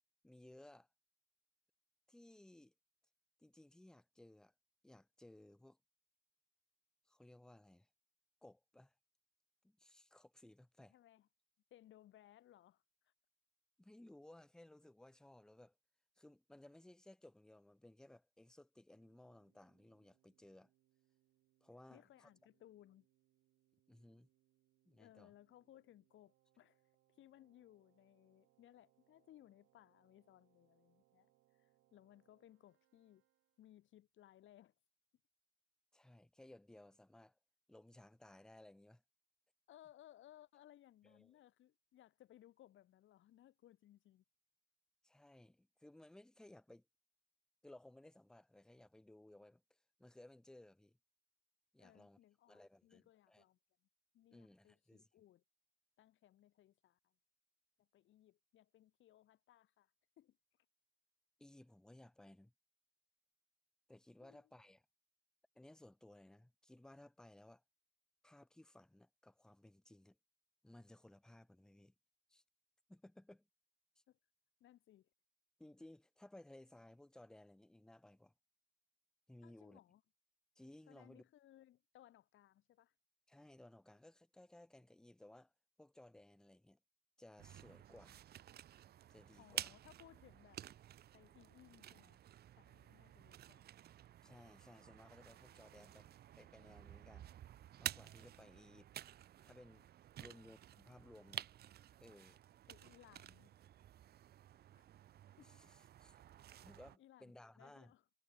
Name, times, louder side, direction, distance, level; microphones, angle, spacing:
voice 1, 0.2-0.9 2.1-2.7 3.4-4.5 4.8-5.8 7.1-7.9 8.4-8.9 9.6-10.9 13.8-15.8 16.2-20.7 21.6-22.3 23.9-24.3 24.9-25.3 35.9-37.4 37.7-39.0 41.0-41.4 45.0-46.9 47.6-49.6 50.0-51.0 51.7-52.2 52.5-53.4 54.3-55.1 61.4-62.5 63.9-64.8 65.6-67.6 68.2-70.2 70.6-71.9 72.3-72.4 72.9-73.5 75.6-78.3 79.3-79.8 80.6-81.2 83.3-85.5 85.8-86.8 87.2-88.2 89.1-89.7 94.2-97.3 97.8-98.9 99.4-99.9 100.2-101.5 102.0-102.4 105.4-106.2 106.6-107.9, left 1 dB, 5° left, 0.4 m, -60 dB
voice 2, 10.9-11.3 11.7-13.1 21.9-23.1 25.0-26.8 27.1-31.3 31.6-33.2 33.6-34.7 39.7-44.2 51.8-53.6 54.1-55.4 56.0-57.1 57.8-59.9 60.2-60.4 64.2-64.5 74.1-74.2 74.6-75.1 79.4-80.0 80.9-82.9 89.4-90.6 91.1-92.2 92.6-93.7 100.2-100.4 102.7-103.5 104.7-104.9 105.2-105.6 106.5-106.6 107.0-108.0, left 13 dB, 75° left, 1.9 m, -64 dB
Keyboard (musical), 18.9-34.0, right 15 dB, 90° right, 2.5 m, -80 dB
sound 1, 87.4-107.0, right 12 dB, 55° right, 0.5 m, -52 dB
cardioid pair, 90°, 20 cm